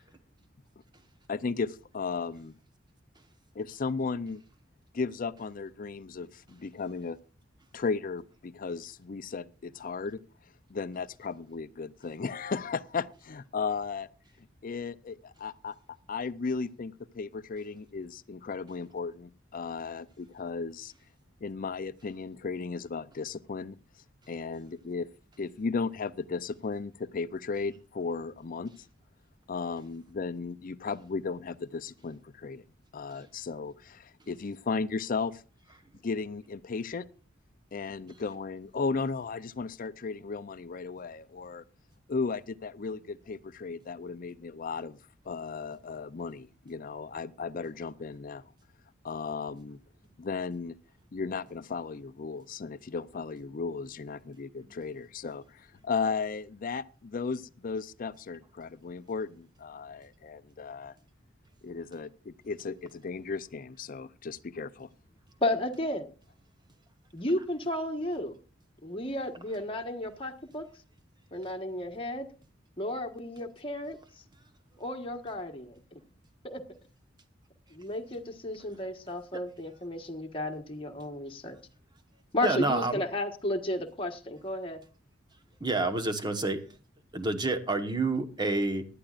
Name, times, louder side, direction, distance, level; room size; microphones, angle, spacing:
voice 1, 1.3-2.5 3.5-4.4 4.9-7.2 7.7-10.2 10.7-14.1 14.6-15.7 16.1-20.9 21.4-23.8 24.3-25.1 25.4-28.7 29.5-32.6 32.9-35.4 36.0-37.1 37.7-41.6 42.1-45.0 45.3-48.4 49.0-49.8 50.2-50.8 51.1-60.9 61.6-64.9, left 4 dB, 45° left, 0.5 m, -35 dB
voice 2, 65.4-66.1 67.1-68.3 68.8-70.6 71.3-72.3 72.8-74.0 74.8-75.8 76.4-76.6 77.7-81.6 82.3-84.8, left 1 dB, 30° left, 1.4 m, -33 dB
voice 3, 82.4-83.0 85.6-86.6 87.1-88.8, right 2 dB, 25° right, 1.2 m, -28 dB
18.5 x 11.5 x 2.5 m
head